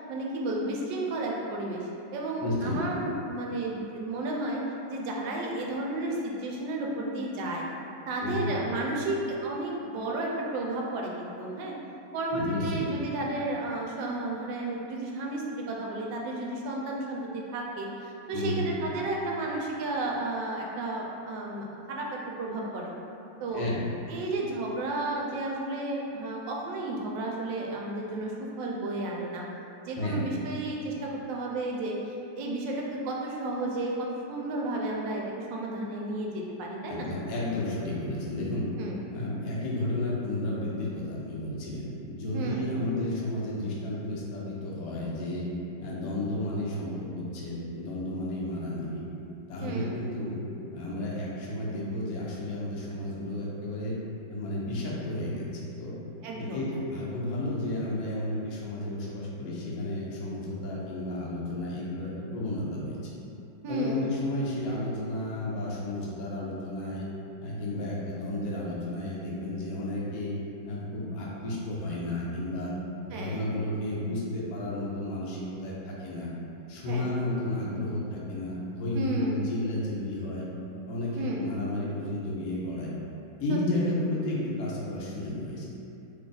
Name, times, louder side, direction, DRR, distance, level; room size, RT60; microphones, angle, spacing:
voice 1, 0.0-4.6 4.9-7.6 8.1-11.7 12.1-22.9 23.4-23.7 24.1-29.4 29.8-37.1 38.8-39.0 42.3-42.6 49.6-50.0 56.2-56.8 63.6-64.1 73.1-73.5 76.9-77.1 78.9-79.4 81.2-81.4 83.5-83.6, right 2 dB, 75° right, -2 dB, 1.2 m, -32 dB
voice 2, 2.4-2.8 8.2-8.5 12.3-12.8 18.3-18.6 23.5-23.8 29.9-30.2 36.9-38.7 39.1-45.5 45.8-49.0 49.5-50.4 50.7-54.0 54.3-55.9 56.3-63.2 63.7-67.1 67.4-70.3 70.6-72.7 73.0-76.3 76.7-80.5 80.8-82.9 83.4-85.6, left 1 dB, 65° left, -5 dB, 1.0 m, -32 dB
3.2 x 2.3 x 3.8 m, 2.7 s
omnidirectional pair, 2.1 m